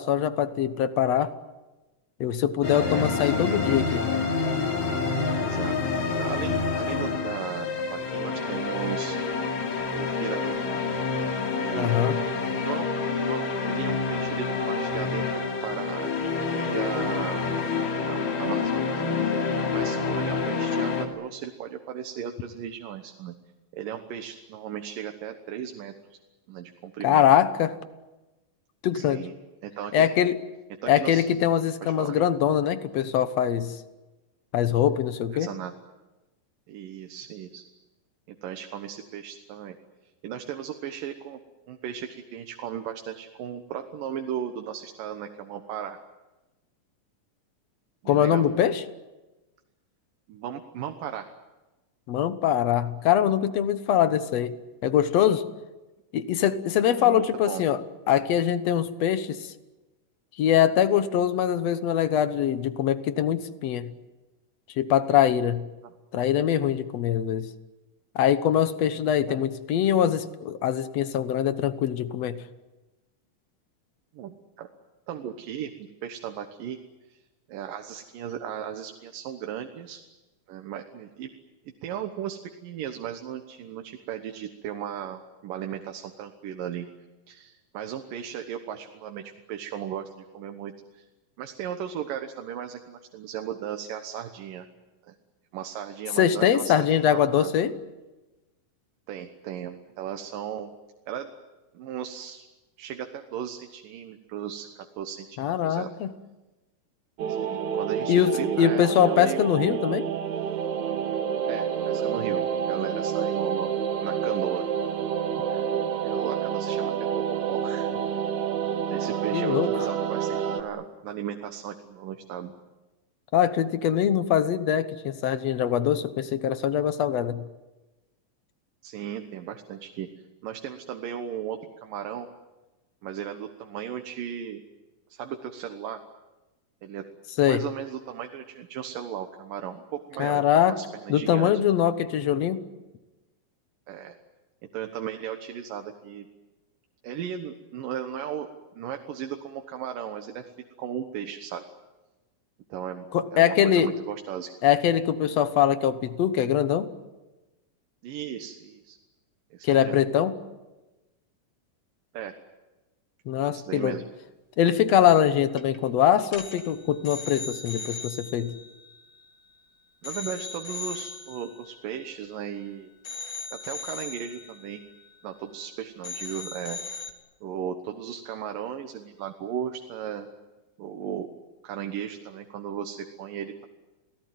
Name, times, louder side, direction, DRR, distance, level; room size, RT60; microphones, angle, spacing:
voice 1, 0.0-1.3 2.2-4.1 11.8-12.1 27.0-27.8 28.8-29.2 29.9-30.4 30.9-33.8 34.5-35.5 48.1-48.8 52.1-54.6 54.8-55.4 56.1-57.8 58.1-59.5 60.4-63.9 64.8-65.6 66.1-67.5 68.2-72.4 96.2-97.7 105.4-106.1 108.1-110.1 119.3-119.7 123.3-127.4 137.4-137.7 140.2-140.8 141.1-142.6 153.1-153.9 154.6-156.9 159.6-160.4 163.3-164.0 164.6-168.5, left 10 dB, 60° left, 12 dB, 2.0 m, -23 dB
sound 1, 2.6-21.1, left 4 dB, 85° left, 4.4 m, -27 dB
voice 2, 5.4-5.8 6.2-9.2 9.9-10.8 11.6-11.9 12.5-12.9 13.2-15.2 15.6-16.2 16.4-17.5 18.0-19.0 19.7-23.4 23.7-26.2 26.5-27.2 28.9-29.3 29.6-30.1 30.8-31.3 31.8-32.2 35.3-35.7 36.7-37.6 38.3-39.8 40.2-41.4 41.7-46.0 48.0-48.5 50.3-51.3 56.9-57.6 65.8-65.9 69.3-69.4 74.1-74.7 75.1-76.8 77.1-77.2 77.5-80.0 80.5-81.3 81.8-86.9 87.3-91.0 91.4-94.7 95.1-95.2 95.5-97.5 99.1-100.7 101.1-101.3 101.7-102.5 102.8-105.9 107.3-109.4 111.5-113.7 114.0-114.7 115.5-118.0 118.9-122.5 128.8-130.1 130.4-132.3 133.0-134.6 135.1-136.0 136.8-137.1 137.5-141.5 143.9-144.2 144.6-146.3 147.0-148.5 148.8-150.5 150.8-151.6 152.7-154.5 158.0-159.0 159.5-160.0 162.1-162.4 163.5-164.1 170.0-172.9 173.5-174.8 175.2-176.8 177.4-180.3 180.8-181.3 181.6-183.7, right 9 dB, 90° right, 6 dB, 2.9 m, -36 dB
sound 2, 107.2-120.6, right 8 dB, 65° right, 2.8 m, -28 dB
sound 3, 164.9-165.3 165.6-165.8 166.2-169.6 170.0-172.6 173.0-175.7 176.0-177.1, left 5 dB, 35° left, 1.7 m, -39 dB
29.0 x 18.5 x 9.4 m, 1.1 s
omnidirectional pair, 3.8 m